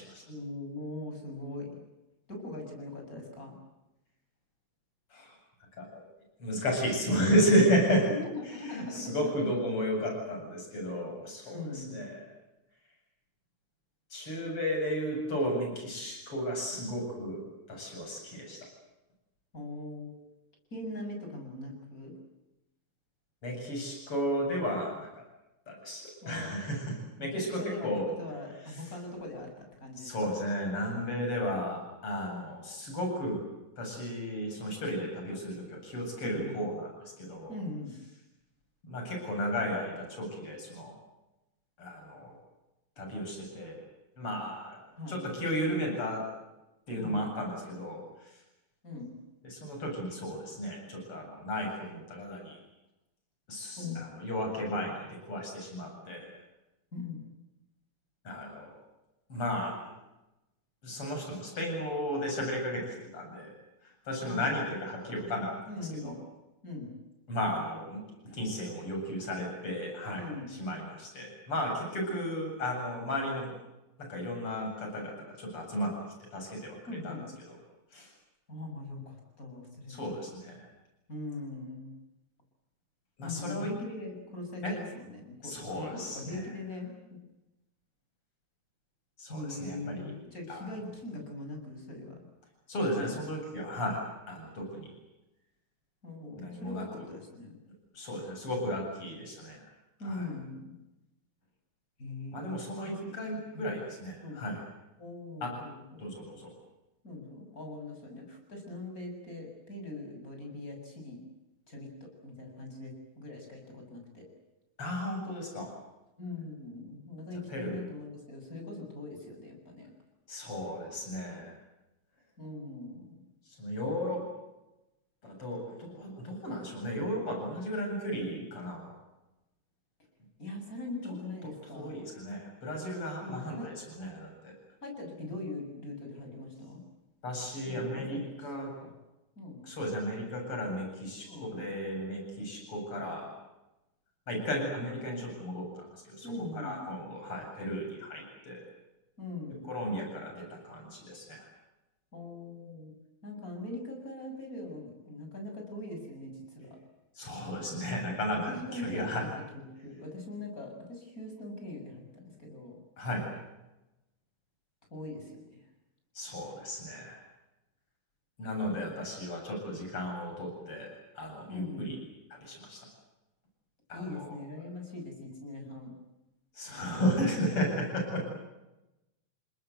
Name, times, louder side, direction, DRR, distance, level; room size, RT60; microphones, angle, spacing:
voice 1, 0.3-1.8 2.3-3.6 8.1-9.3 11.4-12.0 19.5-20.2 20.7-22.2 26.2-26.7 27.2-30.3 36.2-36.6 37.5-38.0 45.0-45.2 46.9-47.3 48.8-49.2 53.8-54.0 56.9-57.2 64.3-64.5 65.7-66.2 66.6-67.0 70.1-70.6 76.9-77.3 78.5-80.1 81.1-82.0 83.2-87.2 89.3-92.3 96.0-97.6 100.0-100.8 102.0-103.7 104.2-104.5 105.0-106.1 107.0-111.3 111.7-114.3 116.2-119.9 122.4-123.2 130.4-132.0 133.2-133.7 134.8-136.9 137.6-138.5 138.8-138.9 139.4-139.6 141.2-141.6 146.2-146.9 149.2-149.7 152.1-153.0 153.2-156.8 158.3-162.8 164.9-165.6 171.5-172.0 173.9-176.0 176.7-177.0, left 2 dB, 25° left, 3 dB, 7.9 m, -41 dB
voice 2, 6.4-8.2 8.6-12.2 14.1-18.7 23.4-25.1 25.7-28.1 30.0-33.4 33.8-37.5 38.8-40.9 41.8-42.3 43.0-43.8 44.2-44.8 45.1-46.3 46.9-48.4 49.4-52.6 53.5-56.3 58.3-58.8 59.3-59.8 60.8-63.5 63.8-66.2 67.3-73.5 74.0-77.1 77.5-77.6 77.9-78.1 79.9-80.7 83.2-83.8 84.6-84.8 85.4-86.4 89.2-90.1 90.5-90.7 92.7-94.9 96.4-97.1 97.9-99.7 100.0-100.2 102.3-104.6 105.4-105.6 106.0-106.5 114.8-115.7 117.5-117.8 120.3-121.5 123.5-124.3 125.2-128.9 131.4-134.6 137.2-138.7 139.6-143.3 144.3-146.3 146.5-148.6 149.7-151.5 157.2-159.2 163.0-163.3 166.2-167.2 168.4-172.0 172.3-172.9 173.9-174.3 176.5-178.3, equal, 45° left, 2 dB, 8.8 m, -34 dB
29.5 x 20.0 x 8.2 m, 0.96 s
omnidirectional pair, 3.3 m